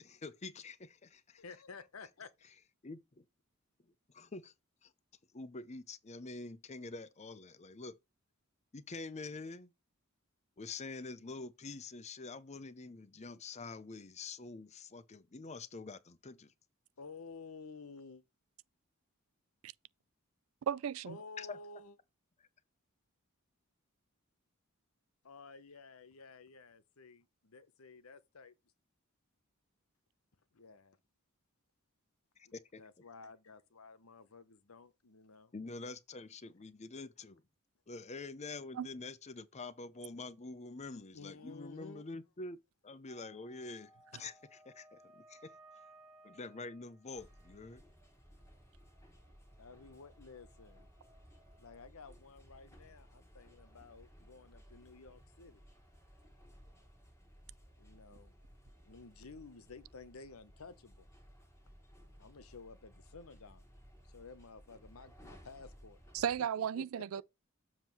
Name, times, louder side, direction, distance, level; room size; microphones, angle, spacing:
voice 1, 0.0-1.4 2.8-3.2 4.1-4.5 4.8-4.9 5.3-8.0 8.7-9.7 10.6-16.5 21.4-21.6 32.4-32.8 35.5-37.4 37.9-42.6 42.8-45.5 46.2-47.8, left 3 dB, 30° left, 0.6 m, -46 dB
voice 2, 1.4-2.3 17.0-18.2 21.0-22.0 25.2-28.5 30.5-31.0 32.4-35.5 41.1-42.0 49.6-50.9 51.6-55.6 57.8-58.3 58.8-61.1 62.1-63.6 64.0-66.0 66.4-67.0, left 4 dB, 80° left, 0.9 m, -53 dB
voice 3, 20.6-21.2 38.7-38.9 66.1-67.2, right 8 dB, 70° right, 0.4 m, -35 dB
sound 1, 43.1-51.8, right 2 dB, 20° right, 1.3 m, -63 dB
sound 2, 47.1-66.4, equal, 15° left, 1.7 m, -59 dB
7.4 x 3.0 x 6.1 m
head